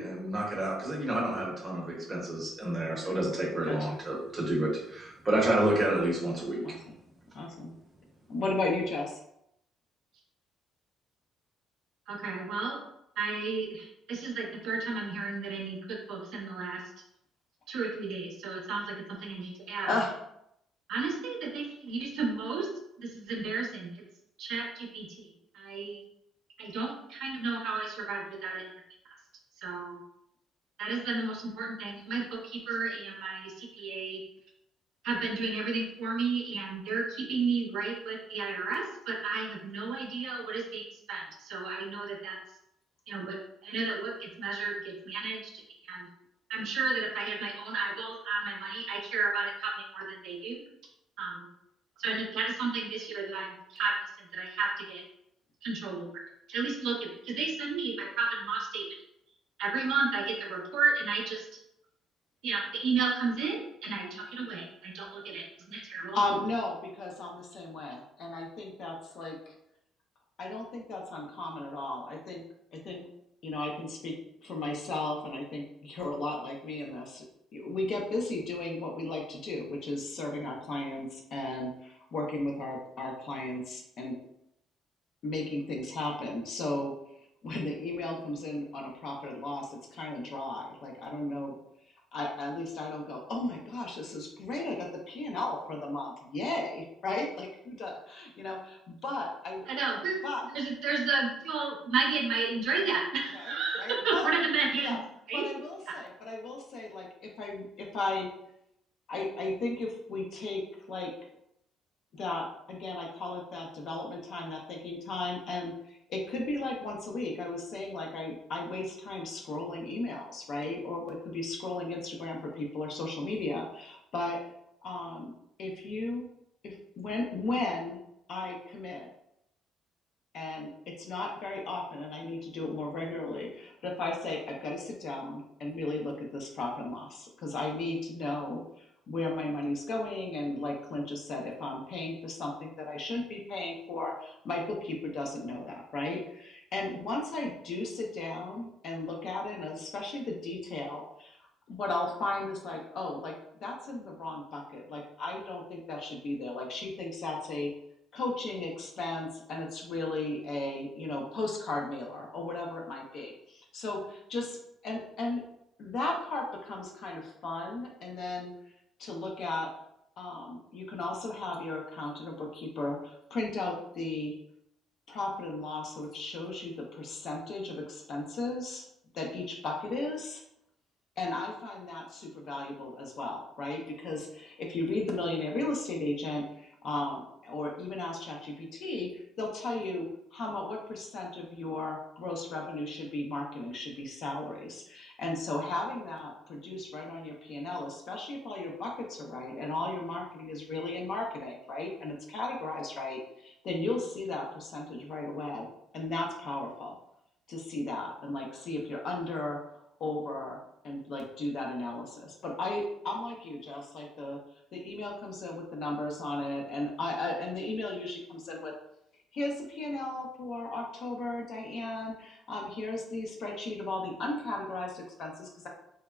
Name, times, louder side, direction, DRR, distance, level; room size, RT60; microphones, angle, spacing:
voice 1, 0.0-6.6, right 1 dB, 20° right, -3 dB, 0.7 m, -29 dB
voice 2, 6.6-6.9 7.3-7.7 8.3-9.2 19.8-20.1 66.1-69.5 70.4-72.4 72.7-73.0 73.4-74.1 74.4-77.2 77.5-84.2 85.2-86.9 87.4-91.6 92.1-99.7 100.2-100.4 103.3-103.5 103.8-104.3 104.8-105.0 105.3-108.3 109.1-110.6 110.9-111.1 112.2-124.4 124.8-125.3 125.6-126.3 126.6-128.0 128.3-129.1 130.3-130.7 131.0-138.6 139.1-151.4 151.7-153.3 153.6-157.7 158.1-164.6 164.8-165.4 165.8-168.5 169.0-169.7 170.2-174.4 175.1-178.8 179.1-180.4 181.2-189.1 189.4-190.1 190.3-205.7 205.9-206.9 207.5-209.6 210.0-210.6 210.8-214.4 214.7-218.7 219.3-225.7, left 2 dB, 50° left, 1 dB, 0.5 m, -35 dB
voice 3, 12.1-12.8 13.2-16.8 17.7-20.0 20.9-22.7 23.0-24.0 24.4-26.0 26.6-28.7 29.6-30.0 30.8-34.2 35.0-42.4 43.1-43.4 43.6-45.6 45.9-46.1 46.5-50.6 51.2-51.5 52.0-55.0 55.6-56.1 56.5-58.9 59.6-61.5 62.4-66.2 99.7-105.0 105.3-105.5 105.9-106.0, right 4 dB, 75° right, 0 dB, 0.6 m, -33 dB
3.3 x 2.0 x 2.2 m, 0.78 s
cardioid pair, 165°, 0 cm